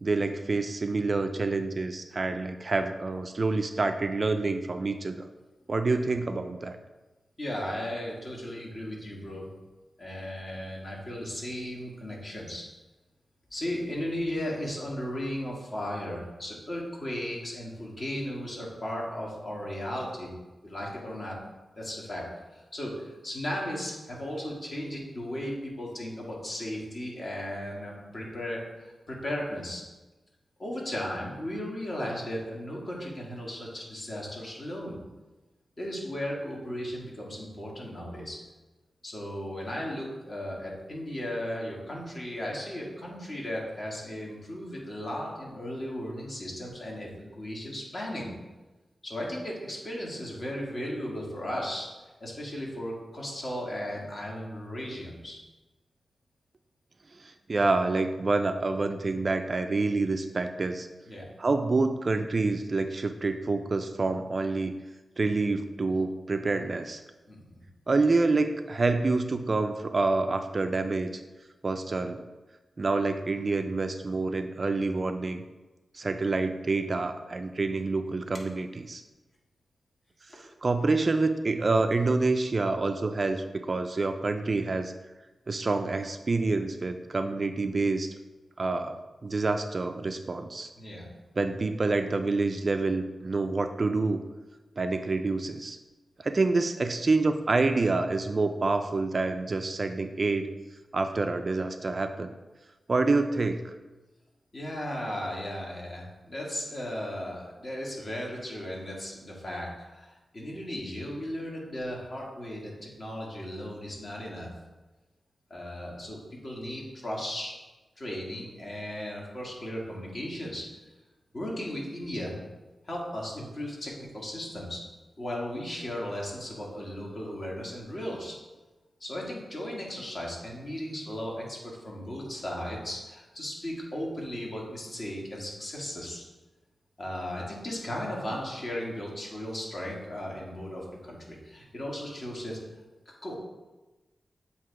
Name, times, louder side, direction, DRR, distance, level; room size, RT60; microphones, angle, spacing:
voice 1, 0.0-5.3 5.7-6.8 57.1-60.9 61.4-64.8 65.2-67.0 67.9-71.2 71.6-72.2 72.8-75.4 75.9-79.0 80.4-84.9 85.5-88.2 88.6-90.7 91.4-94.2 94.8-95.8 96.2-100.6 100.9-102.3 102.9-103.7, right 3 dB, 40° right, 8 dB, 0.3 m, -27 dB
voice 2, 7.4-9.5 10.0-12.6 13.5-20.3 20.6-21.4 21.7-22.2 22.5-29.8 30.6-35.0 35.8-38.4 39.0-47.1 47.4-48.3 49.0-51.9 52.2-55.4 61.1-61.2 67.3-67.4 90.8-91.1 104.5-114.5 115.5-116.2 116.4-117.6 118.0-120.6 121.3-122.3 122.8-124.8 125.2-128.4 129.0-136.2 137.0-142.6 143.0-143.4, equal, 45° left, -3 dB, 1.5 m, -36 dB
7.5 x 2.8 x 4.6 m, 1.1 s
wide cardioid pair, 110°, 0 cm